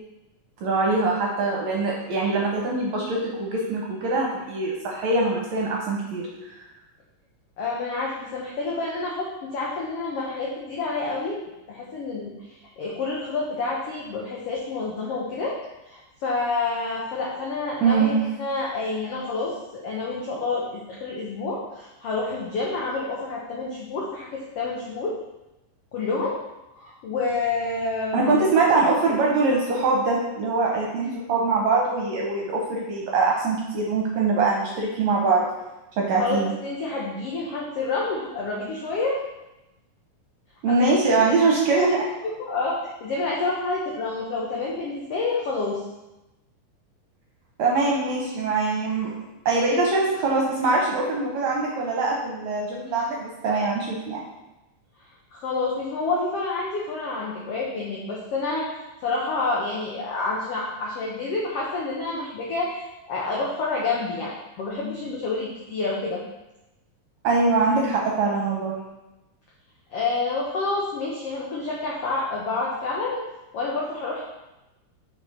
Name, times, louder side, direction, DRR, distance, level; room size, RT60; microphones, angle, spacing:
voice 1, 0.6-6.6 17.8-18.1 28.1-35.4 36.0-36.5 40.6-42.0 47.6-49.1 49.5-54.2 67.2-68.8, right 3 dB, 65° right, -2 dB, 1.9 m, -23 dB
voice 2, 7.6-15.6 15.8-19.5 19.8-25.2 25.9-26.3 26.7-28.4 36.2-39.2 40.7-40.9 41.3-41.4 41.7-41.9 42.2-42.7 43.0-45.8 55.3-58.7 59.0-66.2 69.9-73.2 73.5-74.2, left 3 dB, 75° left, -4 dB, 1.4 m, -28 dB
5.0 x 4.9 x 5.7 m, 0.96 s
omnidirectional pair, 4.0 m